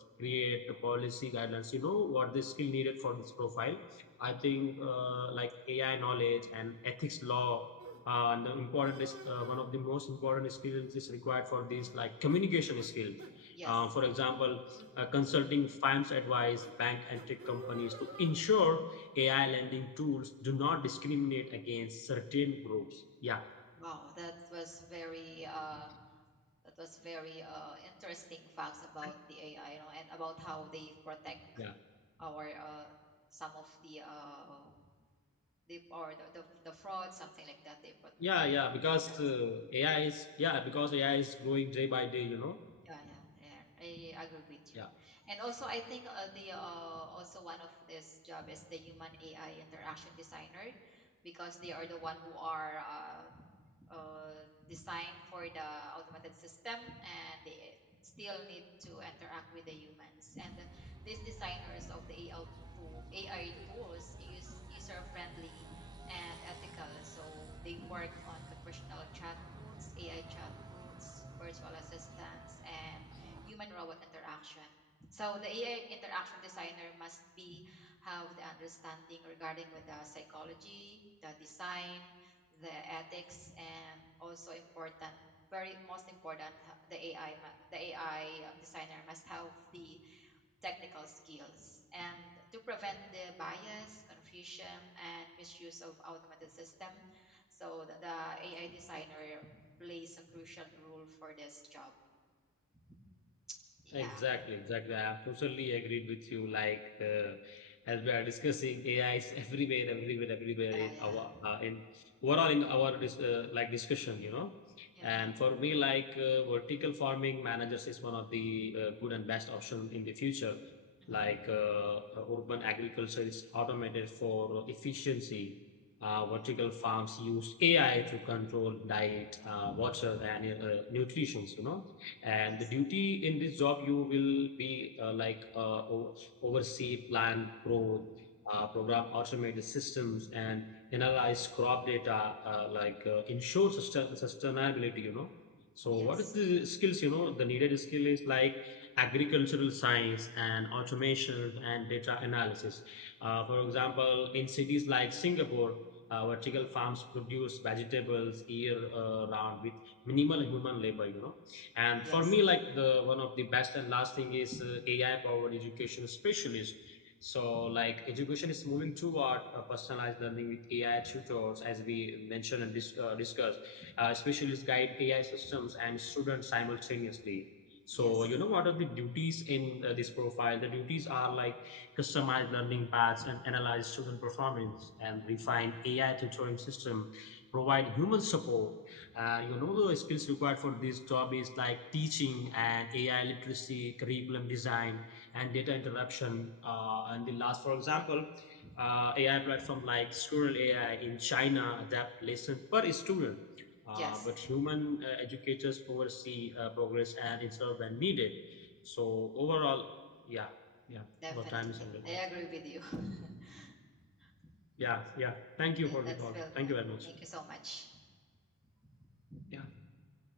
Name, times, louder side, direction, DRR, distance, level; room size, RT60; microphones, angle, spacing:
voice 1, 0.2-3.8 4.2-7.7 8.1-23.5 29.0-29.1 31.6-31.7 38.2-42.6 44.7-44.9 103.9-114.5 114.8-120.6 121.1-125.5 126.0-138.0 138.4-140.6 140.9-145.3 145.8-155.8 156.1-159.7 160.1-177.4 177.9-203.4 203.9-209.9 210.3-210.5 210.9-212.1 214.8-217.1 219.5-219.7, left 6 dB, 60° left, 10 dB, 0.5 m, -34 dB
sound 1, 7.8-8.0 8.8-9.6 10.6-10.9 11.2-11.3 11.7-11.9 12.3-12.4 12.8-12.9 13.2-13.3 14.0-14.2 14.7-14.9 15.8-15.9 16.6-16.7 17.1-18.3, right 2 dB, 65° right, 1.6 m, -49 dB
voice 2, 23.8-25.9 26.8-31.7 32.1-32.9 33.3-34.8 35.7-37.9 38.3-38.8 39.0-39.2 42.9-53.5 53.8-57.8 58.0-62.5 62.8-74.7 75.0-85.2 85.5-99.5 99.8-101.9 102.9-103.0 103.8-104.2 110.7-111.3 115.0-115.3 121.0-121.2 126.2-126.3 129.6-129.8 132.4-132.6 137.7-137.8 140.1-140.2 141.0-141.2 145.9-146.1 156.4-156.6 161.9-162.2 164.5-164.6 167.5-167.6 170.9-171.0 177.9-178.2 184.6-184.7 185.3-185.6 198.6-198.8 203.9-204.5 211.1-213.8 214.2-214.3 215.8-216.7 217.0-217.9 219.3-219.7, right 1 dB, ahead, -3 dB, 2.0 m, -48 dB
sound 2, 60.4-73.5, right 2 dB, 20° right, 0.5 m, -52 dB
27.0 x 17.0 x 3.1 m, 1.5 s
head